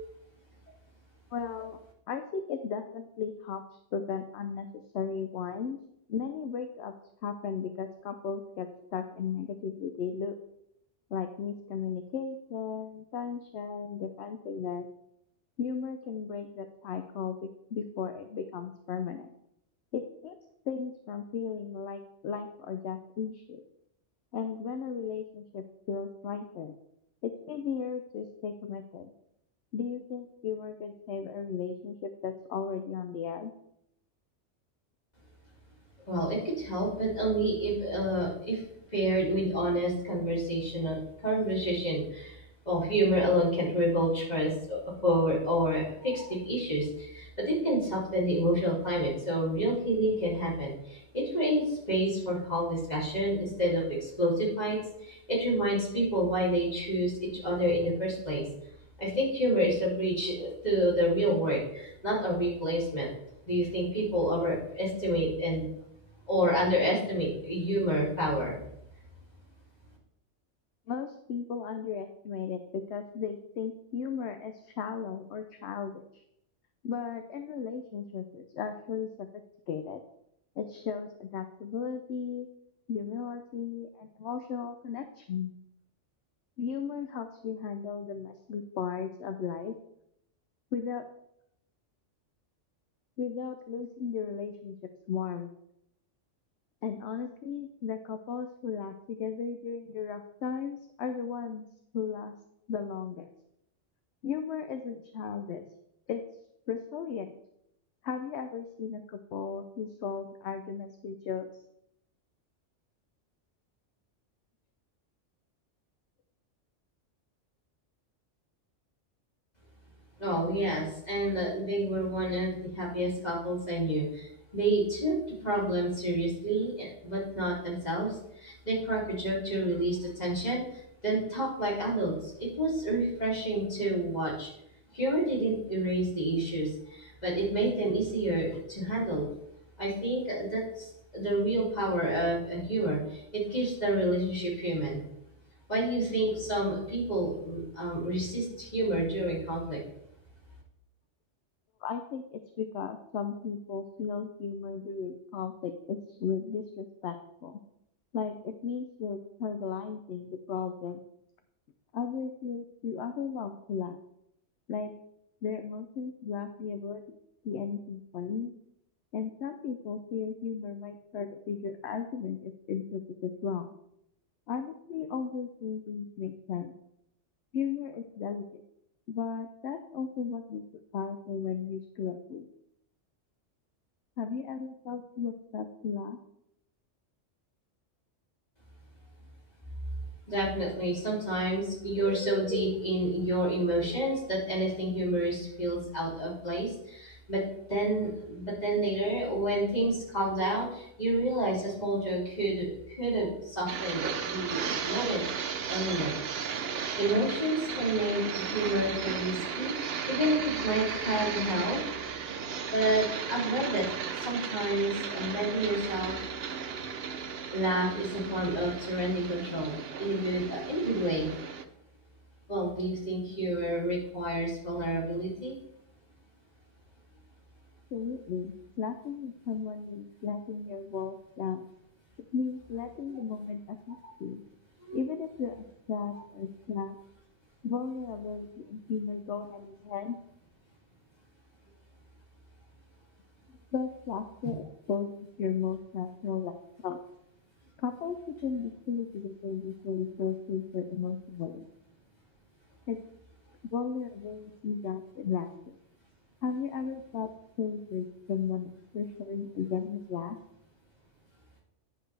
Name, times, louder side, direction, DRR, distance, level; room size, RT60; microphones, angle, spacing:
voice 1, 1.3-1.8 2.1-3.6 3.9-4.7 4.9-5.8 6.1-6.9 7.2-10.3 11.1-14.9 15.6-17.4 17.7-19.3 19.9-20.4 20.7-23.6 24.3-26.7 27.2-29.1 29.7-33.5 70.9-76.2 76.8-79.3 79.7-80.0 80.6-82.5 82.9-85.5 86.6-89.7 90.7-91.0 93.2-94.8 95.1-95.5 96.8-101.7 101.9-102.3 102.7-103.3 104.2-105.6 106.1-106.2 106.7-107.3 108.0-111.5 151.8-157.6 158.1-161.0 161.9-164.0 164.7-164.9 165.4-167.2 167.4-168.5 169.1-173.7 174.5-176.7 177.5-178.6 179.1-180.6 180.9-182.5 184.2-186.2 227.9-231.7 232.2-234.4 234.9-237.0 237.6-240.2 243.7-246.6 246.8-247.0 247.8-251.7 252.9-253.0 253.7-255.7 256.4-257.3 257.6-260.4, left 7 dB, 70° left, 8 dB, 0.9 m, -35 dB
voice 2, 36.1-38.6 38.9-41.0 41.2-42.4 42.7-58.4 59.0-63.1 63.5-65.7 66.3-68.6 120.2-125.2 125.4-130.6 131.0-134.5 134.9-139.3 139.8-145.0 145.7-149.8 190.3-197.4 197.7-205.2 205.7-206.4 206.7-209.7 210.1-211.8 212.7-213.9 214.2-216.1 217.5-221.3 222.5-225.5 234.8-235.0, right 1 dB, 35° left, -5 dB, 3.0 m, -29 dB
sound 1, 203.7-221.6, right 7 dB, 60° right, 0.8 m, -35 dB
9.9 x 6.7 x 3.3 m, 0.78 s
omnidirectional pair, 1.2 m